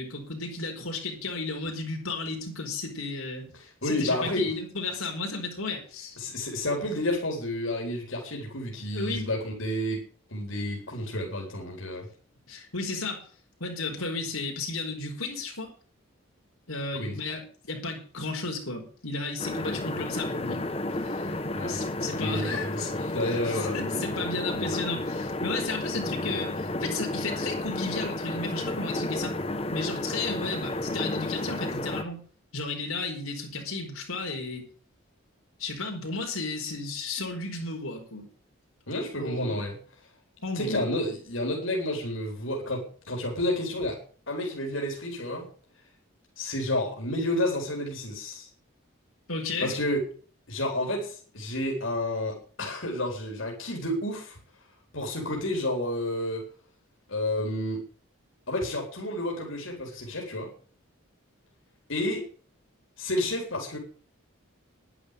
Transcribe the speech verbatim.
Quand, dès qu'il accroche quelqu'un, il est en mode il lui parle et tout, comme si c'était. Euh, oui, c'était, bah, je sais pas, il aime trop vers ça. Moi, ça me fait trop rire. C'est, c'est un peu le délire, je pense, de araignée du quartier, du coup, vu qu'il oui. se bat contre des, contre des cons, tu vois, la plupart du temps. Donc, euh... Oui, c'est ça. Ouais, après, oui, c'est parce qu'il vient du Queens, je crois. Euh, oui. Mais il n'y a, a pas grand chose, quoi. Il, a, il s'est combattu contre l'homme sable. C'est, c'est pas. c'est, c'est pas bien impressionnant. Mais ouais, c'est un peu ce truc. Euh, en fait, ça, il fait très convivial entre les. Je sais pas comment expliquer ça. Mais genre très, ouais, bah, petite araignée du quartier en fait, littéralement. Genre il est là, il est sur le quartier, il bouge pas et... Je sais pas, pour moi c'est, c'est sur lui que je me vois, quoi. Ouais, je peux comprendre en vrai. Tu sais qu'il y a, un autre, il y a un autre mec, moi je me vois... Quand, quand tu m'as posé la question, il y a un mec qui m'est venu à l'esprit, tu vois. C'est genre Meliodas dans Seven Deadly Sins. Ok. Parce que, genre en fait, j'ai un... genre j'ai, j'ai un kiff de ouf pour ce côté, genre... Euh... euh... En fait, genre, tout le monde le voit comme le chef parce que c'est le chef, tu vois. Et c'est le chef parce que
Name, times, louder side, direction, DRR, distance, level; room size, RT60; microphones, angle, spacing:
voice 1, 0.0-3.5 3.8-6.2 8.9-9.3 12.5-13.3 13.6-15.7 16.7-21.3 21.7-22.9 23.3-29.4 29.7-32.2 32.5-34.7 35.6-38.3 39.1-39.6 40.4-40.8 49.3-49.7, left 3 dB, 85° left, 2 dB, 4.8 m, -34 dB
voice 2, 3.8-4.5 6.2-10.0 10.3-12.1 17.0-17.2 21.5-21.8 22.1-23.9 38.9-39.8 40.5-44.0 44.3-45.5 46.4-48.5 49.6-50.0 50.5-54.4 54.9-56.4 57.1-57.8 58.5-60.5 61.9-62.3 63.0-63.8, left 1 dB, 65° left, 0 dB, 4.1 m, -30 dB
sound 1, 19.4-32.0, left 1 dB, 30° left, 1.1 m, -32 dB
11.5 x 11.0 x 6.6 m, 0.42 s
head